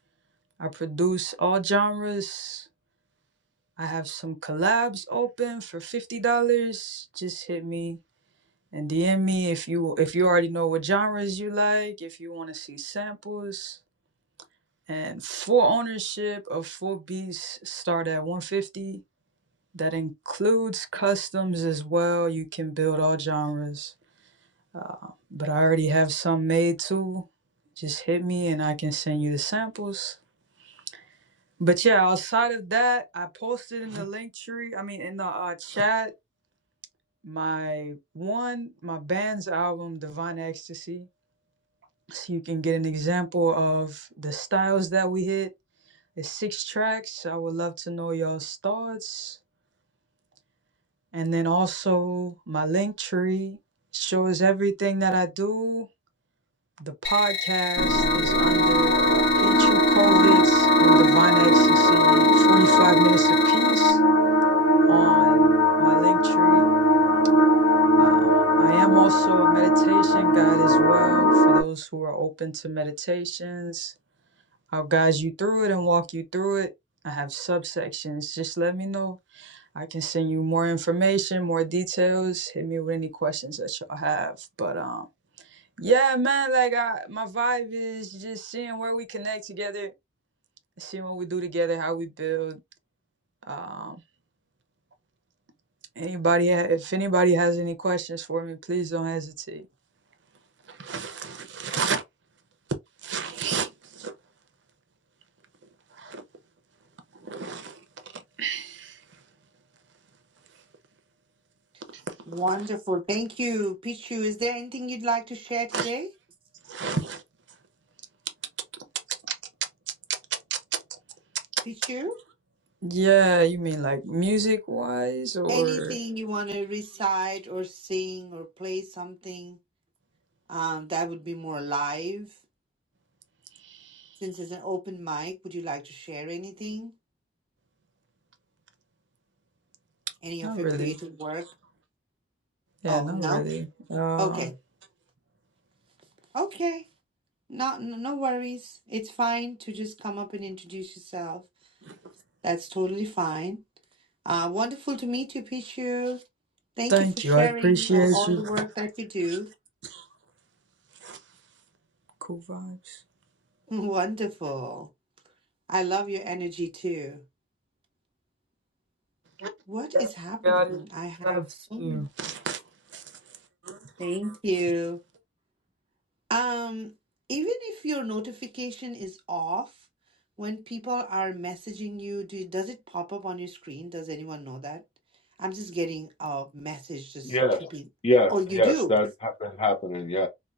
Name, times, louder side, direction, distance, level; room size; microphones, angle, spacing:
voice 1, 0.6-2.7 3.8-8.0 8.7-13.8 14.9-19.0 19.7-23.9 24.7-27.2 27.8-30.1 30.9-31.0 31.6-36.1 37.2-41.1 42.1-45.5 46.2-49.4 51.1-53.6 53.9-55.9 56.8-64.0 64.9-65.5 65.8-66.7 68.0-68.3 68.6-73.9 74.7-76.7 77.0-85.1 85.8-89.9 90.8-92.6 93.5-94.0 96.0-99.6 100.8-102.0 103.0-104.1 106.0-106.2 107.2-107.8 108.1-109.0 111.9-112.4 115.7-115.9 116.7-117.2 119.3-119.4 120.5-120.6 121.8-121.9 122.8-126.0 133.7-134.0 140.4-141.0 142.8-144.5 151.8-151.9 156.9-158.4 159.9-160.0 161.0-161.2 162.3-163.0 169.4-169.5 169.9-170.1 170.4-170.8 171.2-171.5 171.8-172.6 172.9-173.0 173.6-174.1, right 3 dB, 70° right, 0.6 m, -26 dB
sound 1, 57.0-63.9, left 7 dB, 65° left, 0.8 m, -29 dB
sound 2, 57.8-71.6, equal, 85° left, 1.0 m, -18 dB
voice 2, 112.3-116.1 121.7-122.2 125.5-129.6 130.5-132.3 134.2-136.9 140.2-141.5 142.9-143.4 144.2-144.5 146.3-146.9 147.5-151.4 152.4-153.6 154.2-156.2 156.8-159.5 163.7-164.9 165.7-167.2 169.7-170.6 170.9-171.4 171.7-172.1 174.0-175.0 176.3-176.9 177.3-179.7 180.4-184.8 185.4-187.4 187.7-187.8 188.3-188.9, right 2 dB, 30° right, 0.7 m, -31 dB
voice 3, 187.2-187.7 188.0-190.3, left 1 dB, 30° left, 0.6 m, -24 dB
4.3 x 2.2 x 2.5 m
head